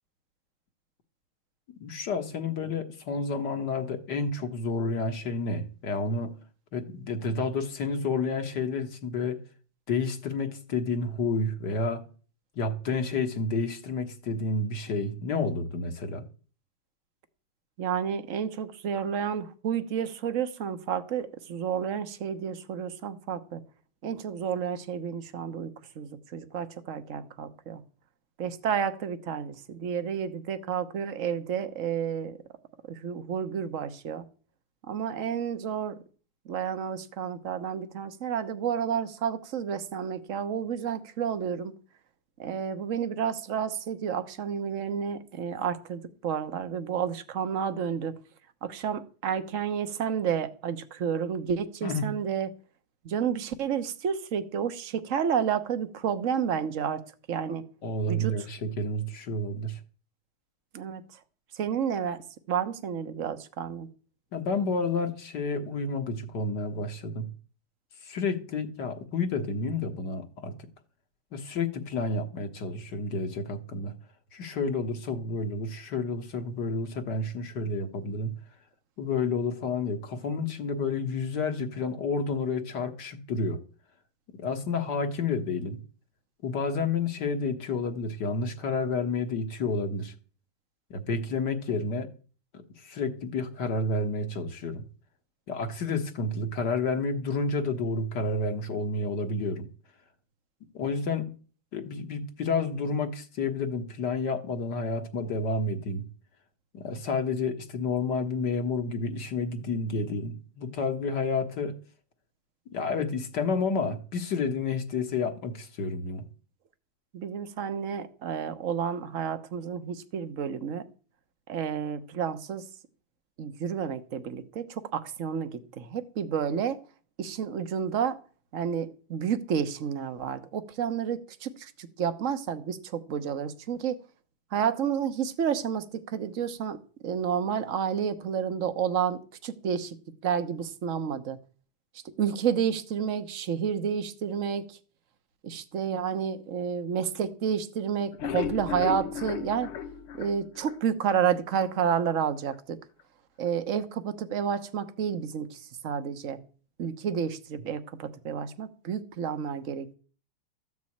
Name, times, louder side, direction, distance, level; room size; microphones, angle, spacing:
voice 1, 1.8-6.4 6.7-9.4 9.9-12.0 12.6-16.2 51.8-52.1 57.8-59.8 64.3-67.3 68.0-70.5 71.3-73.9 74.3-78.3 79.0-83.6 84.4-85.8 86.4-90.1 90.9-92.1 92.5-94.8 95.5-99.7 100.7-101.3 101.7-106.1 106.7-111.7 112.7-116.2, left 3 dB, 55° left, 1.9 m, -30 dB
voice 2, 17.8-23.6 24.0-27.8 28.4-32.4 32.9-34.2 34.9-36.0 36.4-41.7 42.4-48.1 48.6-52.5 53.0-57.0 57.3-57.6 58.1-58.5 60.7-61.0 61.5-63.9 117.1-120.8 121.5-122.6 123.4-126.8 127.2-128.2 128.5-134.0 134.5-136.8 137.0-140.0 140.2-141.4 142.2-144.8 145.4-149.7 150.1-152.8 153.4-156.4 156.8-159.9, right 7 dB, 45° right, 1.2 m, -30 dB
sound 1, 148.0-151.2 151.6-151.7 152.1-152.2 152.5-152.6, left 8 dB, 90° left, 2.0 m, -35 dB
14.0 x 6.3 x 8.7 m
omnidirectional pair, 2.4 m